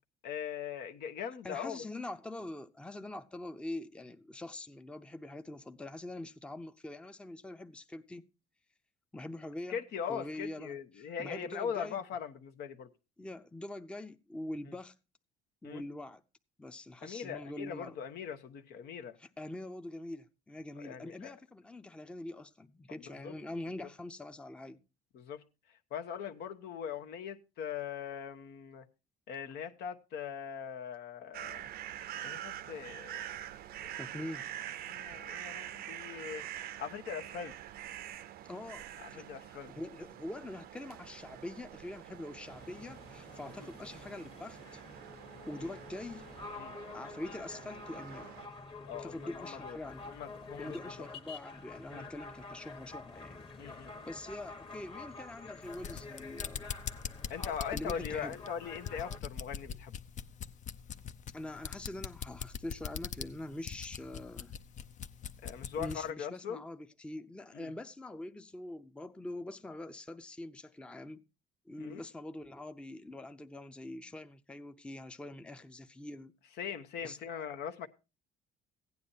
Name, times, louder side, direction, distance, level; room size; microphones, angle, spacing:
voice 1, 0.2-1.8 9.7-12.9 15.6-15.8 17.0-19.2 20.8-21.3 23.0-23.3 25.1-25.4 25.9-28.8 29.3-31.7 32.2-33.2 33.8-33.9 34.8-36.5 36.8-37.5 39.0-39.7 43.6-43.7 45.6-45.7 46.6-46.7 48.8-49.8 50.1-50.8 51.9-52.1 53.6-54.0 57.3-59.9 65.4-66.6 67.5-67.7 71.8-72.0 76.6-77.9, left 7 dB, 75° left, 1.0 m, -41 dB
voice 2, 1.4-8.2 9.1-9.8 10.1-12.0 13.2-14.9 15.6-16.2 16.6-18.0 19.2-24.8 34.0-34.5 38.5-44.8 45.5-46.3 46.9-48.3 49.0-50.1 50.6-53.5 54.1-56.7 57.7-58.4 61.3-64.5 65.8-71.2 71.7-76.3 77.0-77.5, left 1 dB, 5° left, 0.6 m, -44 dB
sound 1, 31.3-48.5, right 11 dB, 65° right, 0.6 m, -46 dB
sound 2, 42.4-59.2, left 3 dB, 30° left, 1.4 m, -48 dB
sound 3, 55.6-66.1, left 8 dB, 45° left, 0.6 m, -42 dB
16.0 x 9.5 x 2.7 m
cardioid pair, 110°, 17 cm